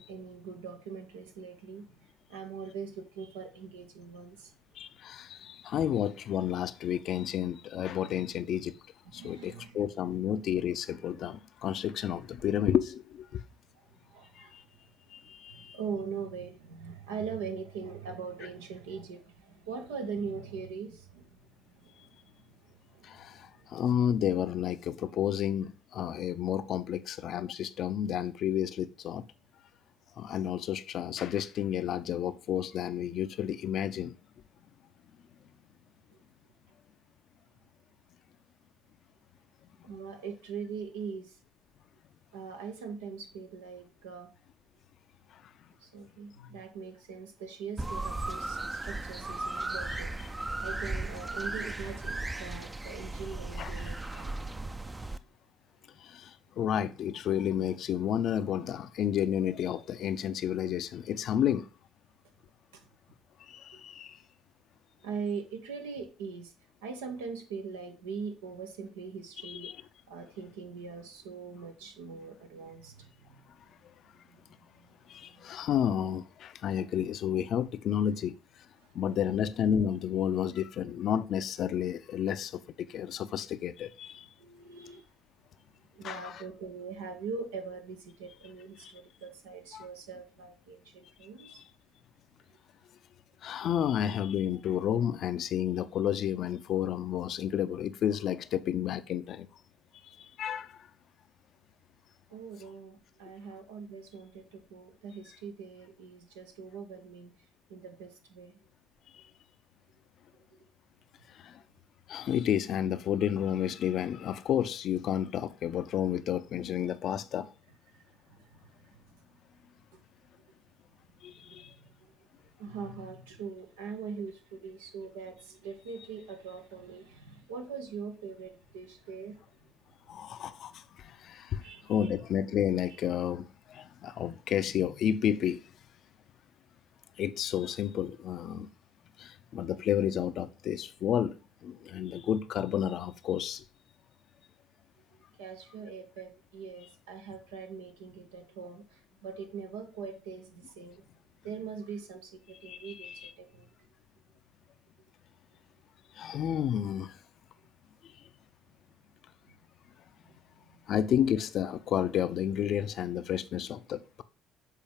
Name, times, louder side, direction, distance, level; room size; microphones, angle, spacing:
voice 1, 0.0-1.9 2.3-4.5 8.0-8.3 9.1-9.8 10.1-10.2 14.1-14.6 15.5-21.5 21.7-23.4 39.8-41.4 42.3-44.3 45.8-54.3 63.7-63.8 65.0-66.5 66.8-69.7 70.1-73.4 74.3-74.4 74.8-75.7 76.6-76.9 84.4-85.0 85.9-91.6 102.3-107.3 107.7-108.5 118.3-118.5 118.8-119.0 119.9-120.0 121.3-122.1 122.6-129.4 131.6-132.1 141.9-142.0 145.4-151.0 151.4-153.7 160.3-160.8, right 5 dB, 80° right, 0.9 m, -42 dB
voice 2, 4.8-8.7 9.1-13.4 14.4-14.6 15.1-15.8 23.0-29.2 30.2-34.1 53.6-53.7 56.0-61.7 63.5-64.2 69.4-69.8 75.1-78.4 78.9-82.6 82.9-84.3 86.0-86.4 88.8-88.9 89.7-89.9 91.4-91.6 93.4-99.5 100.4-100.7 111.4-111.6 112.1-117.5 121.2-121.7 130.1-131.6 131.9-135.6 137.2-138.7 139.2-141.3 141.6-143.6 152.7-153.3 156.2-157.1 160.9-164.2, left 9 dB, 60° left, 0.5 m, -31 dB
sound 1, 47.8-55.2, right 2 dB, 20° right, 0.5 m, -36 dB
7.4 x 4.1 x 3.5 m
hypercardioid pair, 55°, 0 cm